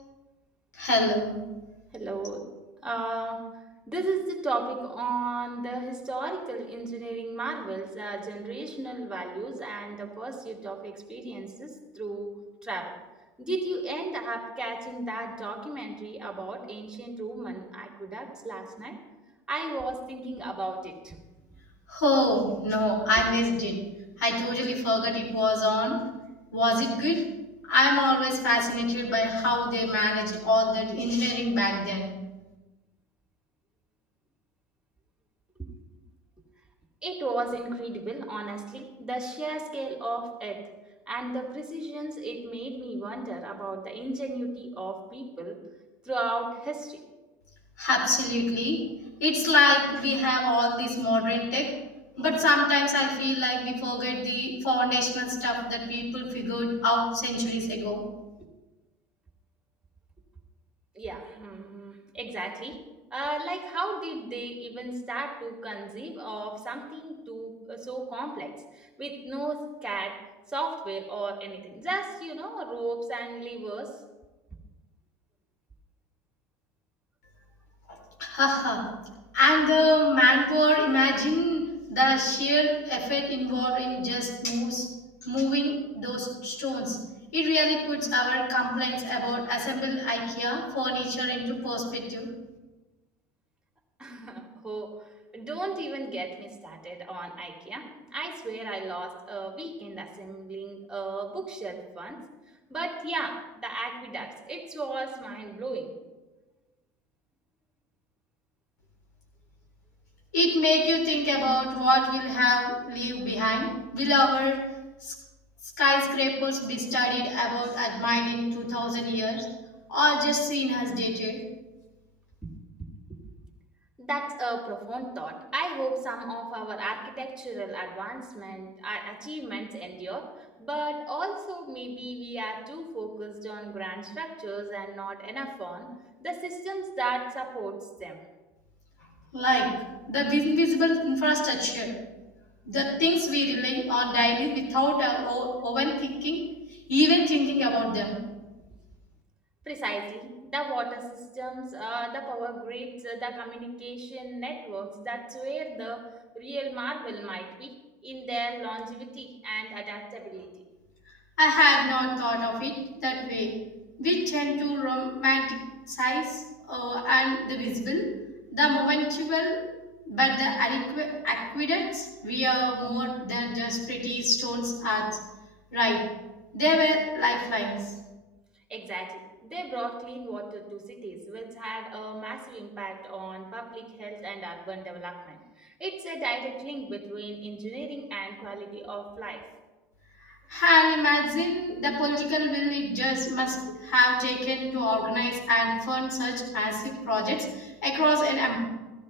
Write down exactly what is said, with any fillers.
Hello. Hello. Uh, this is the topic on the historical engineering marvels, uh, generational values, and the pursuit of experiences through travel. Did you end up catching that documentary about ancient Roman aqueducts last night? I was thinking about it. Oh, no, I missed it. I totally forgot it was on. Was it good? I'm always fascinated by how they managed all that engineering back then. It was incredible, honestly, the sheer scale of it and the precisions it made me wonder about the ingenuity of people throughout history. Absolutely. It's like we have all this modern tech, but sometimes I feel like we forget the foundational stuff that people figured out centuries ago. Yeah, mhm, exactly. Uh, like, how did they even start to conceive of something too uh, so complex with no C A D software or anything? Just you know, ropes and levers. Haha. And the manpower, imagine the sheer effort involved in just moves, moving those stones. It really puts our complaints about assembled IKEA furniture into perspective. Oh, don't even get me started on IKEA. I swear I lost a weekend assembling a bookshelf once. But yeah, the aqueducts, it was mind blowing. It make you think about what we'll have leave behind. Will our s- skyscrapers be studied about admired in two thousand years or just seen as dated? That's a profound thought. I hope some of our architectural advancement uh, achievements endure, but also maybe we are too focused on grand structures and not enough on the systems that supports them. Like the invisible infrastructure, the things we rely on daily without our o- overthinking, even thinking about them. Precisely, the water systems, uh, the power grids, uh, the communication networks, that's where the real marvel might be in their longevity and adaptability. I had not thought of it that way. We tend to romanticize uh, and the visible, the momentual, but the adequ- aqueducts we are more than just pretty stones arts. Right, they were lifelines. Exactly. They brought clean water to cities, which had a massive impact on public health and urban development. It's a direct link between engineering and quality of life. And imagine the political will it just must have taken to organize and fund such massive projects across an empire.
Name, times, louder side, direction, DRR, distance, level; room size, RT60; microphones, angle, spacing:
voice 1, 0.8-1.4 21.9-23.8 24.2-26.0 26.5-27.2 27.7-32.1 47.8-48.8 49.2-51.7 52.2-58.0 78.2-78.8 79.3-81.6 81.9-84.9 85.2-87.0 87.3-92.3 110.3-114.6 115.0-115.1 115.8-119.5 119.9-121.4 139.3-139.7 140.1-141.9 142.6-146.4 146.9-148.2 161.4-162.8 163.0-163.5 164.0-165.6 165.9-166.4 166.7-168.0 168.5-169.6 170.0-175.1 175.7-176.0 176.5-177.8 190.5-198.7, left 1 dB, 85° left, -2 dB, 3.9 m, -25 dB
voice 2, 1.9-2.5 2.8-3.4 3.9-12.3 12.6-12.9 13.4-19.0 19.5-21.2 23.2-23.3 37.0-40.6 41.1-45.6 46.0-47.0 58.4-58.5 60.9-62.8 63.1-70.2 70.5-73.9 94.0-94.9 95.3-102.2 102.7-105.9 123.1-123.2 124.0-135.9 136.2-138.2 149.7-156.1 156.3-157.7 158.0-160.5 178.7-189.4, right 2 dB, 10° right, 0 dB, 2.7 m, -35 dB
15.5 x 14.5 x 3.3 m, 1.1 s
hypercardioid pair, 75°, 9 cm